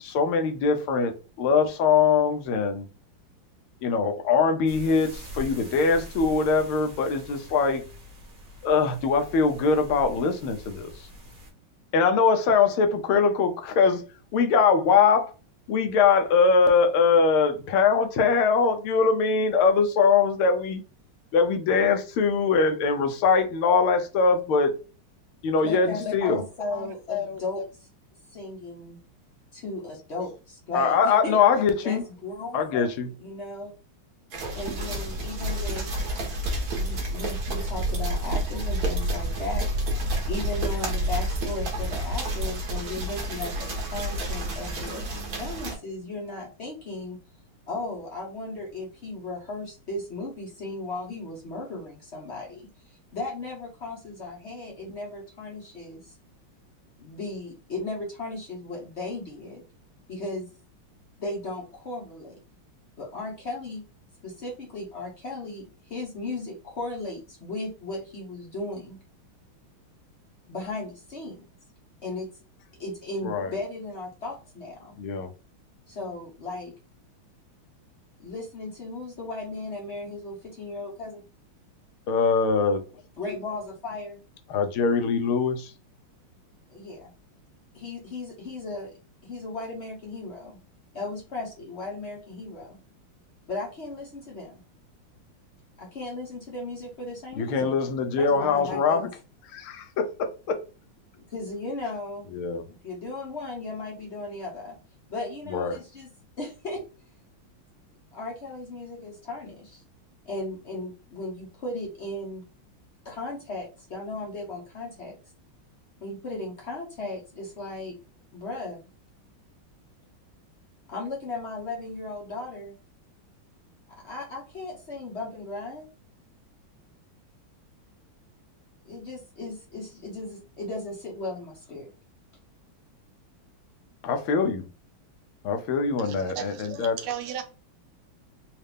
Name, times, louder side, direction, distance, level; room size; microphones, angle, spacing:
voice 1, 0.0-2.8 3.8-7.8 8.6-11.1 11.9-14.0 14.3-15.3 15.7-20.8 21.3-24.7 25.4-26.4 26.7-27.4 30.7-32.0 32.5-33.1 73.2-73.5 75.0-75.3 82.1-82.8 84.5-85.7 97.4-99.0 99.5-100.6 102.3-102.6 105.5-105.8 134.0-134.6 135.4-136.9, left 5 dB, 85° left, 1.6 m, -22 dB
sound 1, 4.7-11.5, equal, 35° right, 0.9 m, -44 dB
voice 2, 25.6-27.9 28.3-29.0 29.5-31.4 31.8-32.9 33.2-33.7 34.4-35.9 36.7-39.7 40.3-45.1 45.4-47.2 47.7-56.1 57.0-59.6 60.1-60.5 61.2-62.4 63.0-63.8 64.2-69.0 70.5-71.4 72.0-72.3 72.8-74.9 75.9-76.7 78.2-81.2 83.2-84.2 86.7-87.1 87.7-88.9 89.2-90.6 90.9-92.8 93.5-94.6 95.8-97.8 98.2-99.1 101.1-102.3 102.8-104.8 105.1-106.1 106.4-106.8 108.1-109.8 110.2-112.4 113.0-115.2 116.0-118.0 118.3-118.8 120.9-122.8 124.0-125.9 128.9-131.9, left 2 dB, 55° left, 0.7 m, -36 dB
sound 2, 34.3-45.8, right 1 dB, 55° right, 1.3 m, -29 dB
voice 3, 136.0-137.4, right 8 dB, 85° right, 1.6 m, -35 dB
4.2 x 2.4 x 3.3 m
omnidirectional pair, 2.3 m